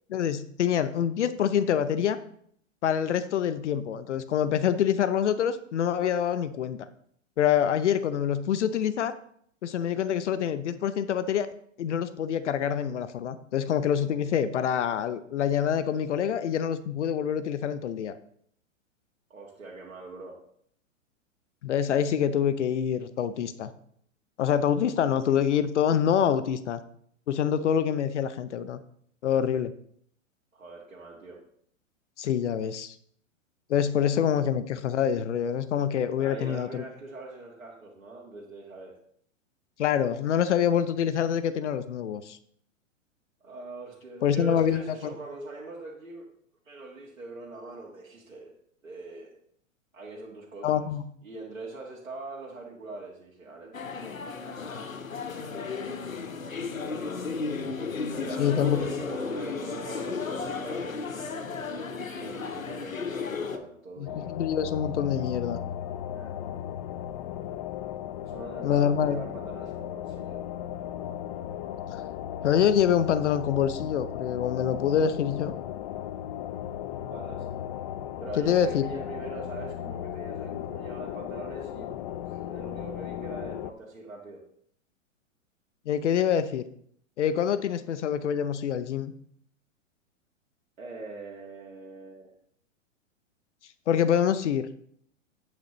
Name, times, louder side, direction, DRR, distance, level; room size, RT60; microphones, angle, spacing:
voice 1, 0.1-2.2 2.8-6.8 7.4-9.1 9.6-11.5 11.8-18.1 21.6-23.7 24.4-26.8 27.3-28.8 29.2-29.7 32.2-33.0 33.7-36.8 39.8-42.4 44.2-44.8 50.6-51.0 58.4-58.8 64.0-65.6 68.6-69.2 72.4-75.5 78.4-78.8 85.9-86.6 87.2-89.1 93.9-94.7, left 9 dB, 60° left, 13 dB, 0.8 m, -26 dB
voice 2, 19.3-20.4 30.5-31.4 36.2-39.0 43.4-46.3 46.7-48.6 48.8-49.3 49.9-50.8 51.2-54.9 58.1-64.3 66.1-66.3 68.2-70.7 77.0-77.5 78.2-81.9 82.3-84.5 90.8-92.3, right 3 dB, 80° right, -3 dB, 1.8 m, -42 dB
sound 1, 53.7-63.6, left 4 dB, 90° left, 1.0 m, -34 dB
sound 2, 64.1-83.7, left 11 dB, 30° left, 0.4 m, -36 dB
10.5 x 8.4 x 3.1 m, 0.64 s
figure-of-eight pair, 110°, 39 cm